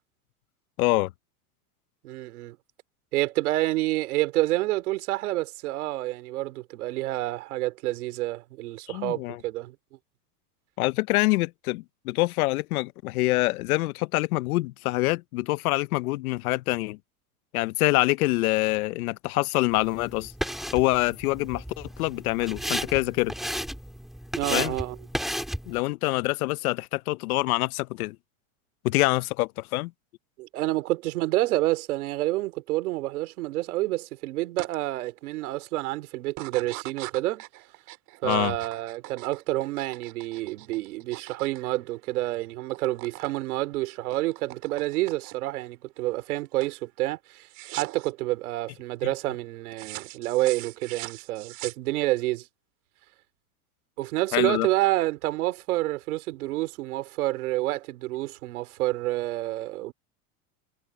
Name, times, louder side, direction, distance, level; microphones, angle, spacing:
voice 1, 0.8-1.1 8.9-9.4 10.8-17.0 17.5-20.3 20.7-23.3 24.5-24.8 25.7-28.2 28.8-29.9 38.2-38.5 54.3-54.7, left 21 dB, 75° left, 0.7 m, -25 dB
voice 2, 2.0-2.6 3.1-9.7 24.4-25.0 30.4-37.4 38.2-47.5 47.8-52.5 54.0-59.9, right 17 dB, 80° right, 3.1 m, -28 dB
sound 1, 19.7-25.8, equal, ahead, 1.7 m, -34 dB
sound 2, 34.6-34.7 35.2-35.6 36.3-42.3 42.6-43.3 43.6-45.6 46.1-46.3 46.6-46.8 47.5-48.1 49.7-52.2, right 21 dB, 40° right, 2.2 m, -42 dB
supercardioid pair, 160°, 43 cm